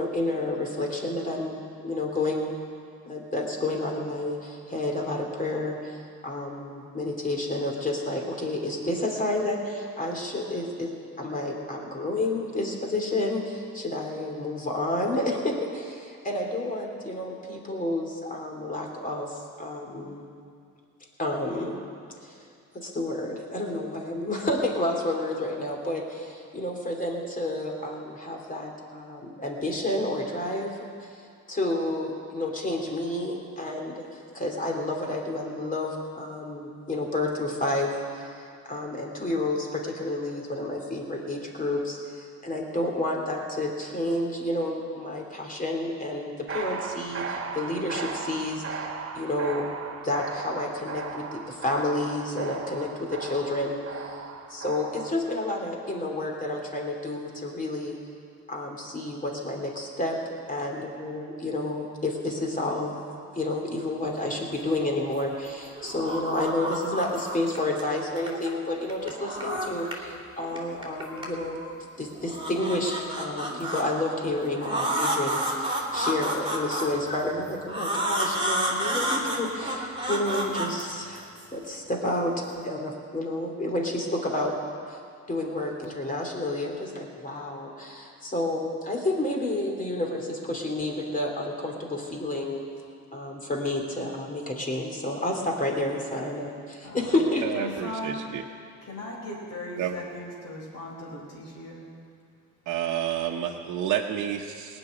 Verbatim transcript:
inner reflection that I'm, you know, going, that's going on in my head, a lot of prayer, um, meditation of just like, okay, is this a sign that I should, is, is, am I outgrowing this position? Should I move on? And I don't want, you know, people's um, lack of, um, um, what's the word? I don't know, I'm like lost for words right now, but, you know, for them to um, have that um, ambition or drive to, you know, change me, and because I love what I do, I love, um, you know, birth through five, um, and two-year-olds particularly is one of my favorite age groups, and I don't want that to change, you know, my passion, and the parents see, the leadership sees, you know, that how I connect with the, the families and I connect with the children. So it's just been a lot of inner work that I'm trying to do to really um, see what's my next step, and, you know, if this is all, you know, even what I should be doing anymore. So, you know, I know this is not the space for advice or anything, but, you know, just listening to all, um, you know, this distinguished um, people, I loved hearing um, Adrian share. It was so inspiring. I'm like, oh my gosh, you know, you know, just let's step out. And, you know, when she spoke about doing work internationally, I'm just like, wow. So I think maybe the universe is pushing me with the uncomfortable feeling um, for me to uh, make a change. So I'll stop right there and sign. Yeah, I appreciate you. Can I get thirty yep. seconds to respond to Leticia? Um, let me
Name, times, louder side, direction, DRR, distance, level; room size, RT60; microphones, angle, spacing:
voice 1, 0.0-2.5 3.1-10.9 11.2-20.3 21.2-21.8 22.2-22.4 22.7-48.8 49.1-49.7 50.0-54.1 54.5-58.0 58.5-60.2 60.5-62.9 63.3-71.6 72.0-84.6 84.9-85.0 85.3-92.6 93.1-97.6, left 1 dB, 25° left, 1 dB, 2.9 m, -30 dB
sound 1, 46.5-55.1, right 5 dB, 50° right, 1.5 m, -37 dB
sound 2, 64.9-65.5 65.8-67.8 68.2-70.1 70.4-71.7 72.1-73.8 74.5-77.1 77.7-81.4, equal, 20° right, 3.0 m, -30 dB
voice 2, 96.8-97.2 97.5-98.2 98.8-101.8, left 1 dB, 55° left, -2 dB, 4.4 m, -38 dB
voice 3, 97.4-98.4 99.8-99.9 102.7-104.8, right 10 dB, 80° right, 1 dB, 0.9 m, -30 dB
18.5 x 6.2 x 9.7 m, 2.3 s
cardioid pair, 90°, 30 cm